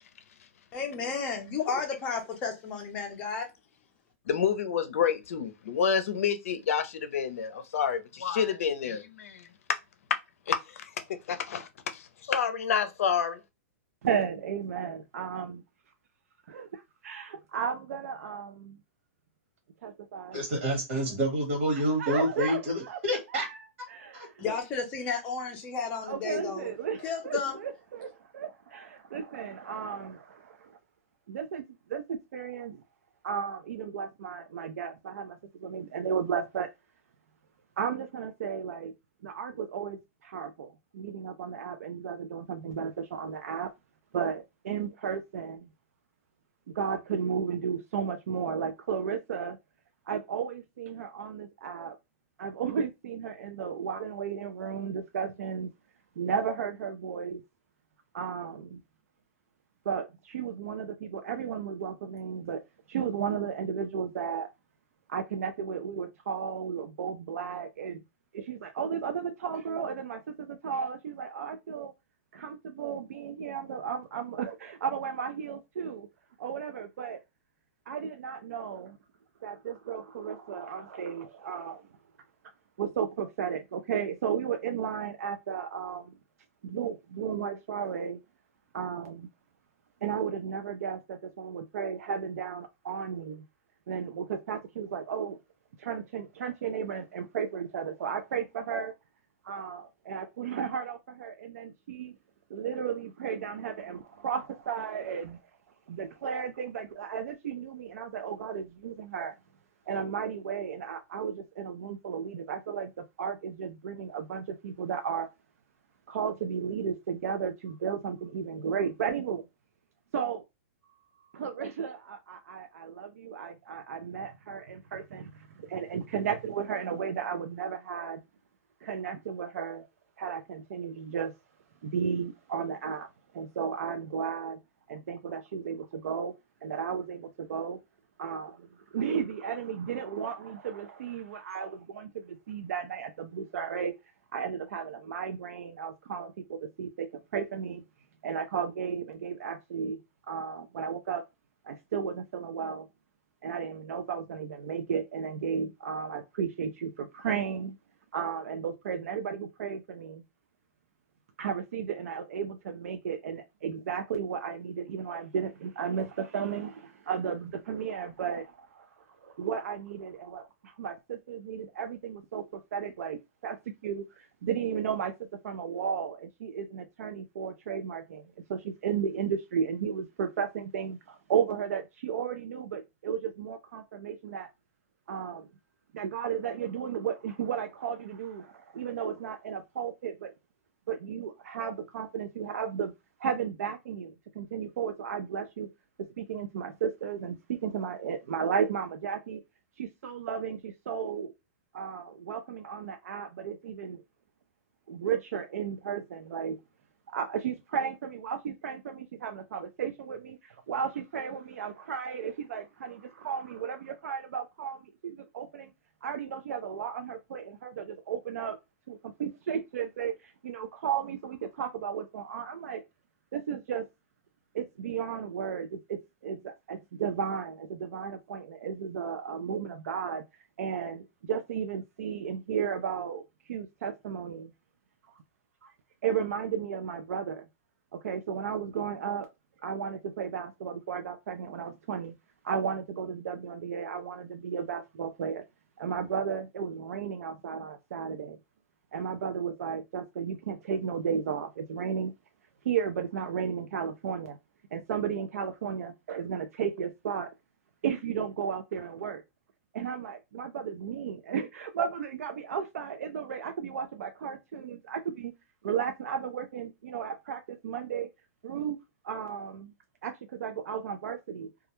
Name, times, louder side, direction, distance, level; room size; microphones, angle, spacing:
voice 1, 0.7-3.5 24.4-26.7 27.0-27.5, left 5 dB, 15° left, 0.4 m, -32 dB
voice 2, 4.3-9.5 10.5-10.9 11.3-11.7 11.9-13.4, left 7 dB, 70° left, 0.5 m, -28 dB
voice 3, 14.0-15.6 16.5-16.6 17.0-18.8 19.8-20.4 21.7-23.0 23.3-24.4 26.0-30.7 31.3-32.8 33.2-36.7 37.8-38.9 39.2-43.7 44.1-45.7 46.7-49.6 50.1-52.0 52.4-55.7 56.2-57.4 58.1-58.8 59.9-62.6 62.9-64.5 65.1-68.0 68.3-71.9 72.3-76.1 76.4-77.2 77.9-79.0 79.4-81.8 82.8-86.1 86.6-88.2 88.7-89.3 90.0-93.4 93.9-95.4 95.8-98.9 99.4-102.2 102.5-105.4 105.9-109.4 109.9-115.3 116.1-119.5 120.1-120.4 121.2-128.2 128.8-129.9 130.2-131.3 131.8-133.1 133.3-134.6 134.9-136.3 136.6-137.8 138.2-143.9 144.3-147.1 147.3-147.8 148.2-150.0 150.3-151.2 151.6-152.9 153.4-157.8 158.1-160.2 161.4-168.9 169.2-173.6 173.8-184.5 185.1-185.5 185.9-190.3 190.9-192.9 193.2-195.7 196.2-199.4 199.8-201.3 201.7-204.0 204.9-206.6 207.1-215.7 216.0-218.6 218.9-222.8 223.3-223.9 224.5-230.2 230.6-234.5 235.1-235.2 235.6-235.7 236.0-237.5 237.9-239.3 239.6-242.2 242.4-245.4 245.8-248.4 248.9-252.1 252.6-254.4 254.7-257.3 257.8-259.2 259.7-265.3 265.6-268.1 268.4-268.8 269.0-269.7 270.0-271.5, right 7 dB, 85° right, 0.3 m, -34 dB
voice 4, 20.3-22.7 23.0-23.4 24.1-24.3, equal, 65° right, 1.1 m, -28 dB
2.2 x 2.1 x 2.9 m
supercardioid pair, 180°, 8 cm